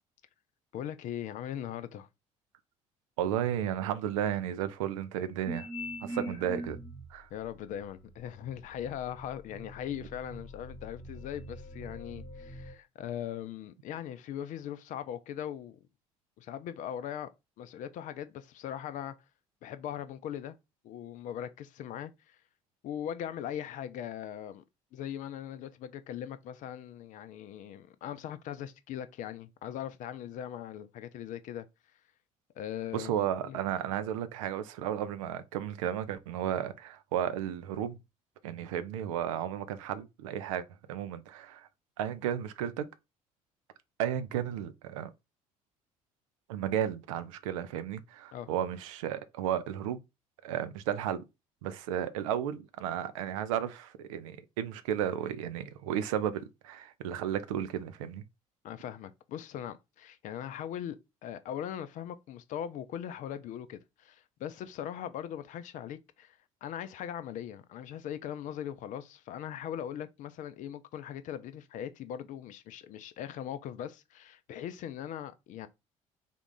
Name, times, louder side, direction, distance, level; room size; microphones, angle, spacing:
voice 1, 0.7-2.1 7.3-15.8 16.4-17.3 17.6-19.1 19.6-20.6 20.8-22.4 22.8-24.6 24.9-31.7 32.6-33.6 48.3-48.5 58.6-75.7, left 10 dB, 45° left, 0.5 m, -40 dB
voice 2, 3.2-5.7 6.0-6.8 7.1-7.3 32.9-38.0 38.4-41.7 42.0-42.9 44.0-45.1 46.5-50.0 50.4-51.2 51.6-58.2, right 10 dB, 70° right, 0.5 m, -33 dB
sound 1, 5.4-7.1 7.8-12.7, equal, 20° left, 1.1 m, -42 dB
3.7 x 2.4 x 3.7 m
figure-of-eight pair, 50°, 18 cm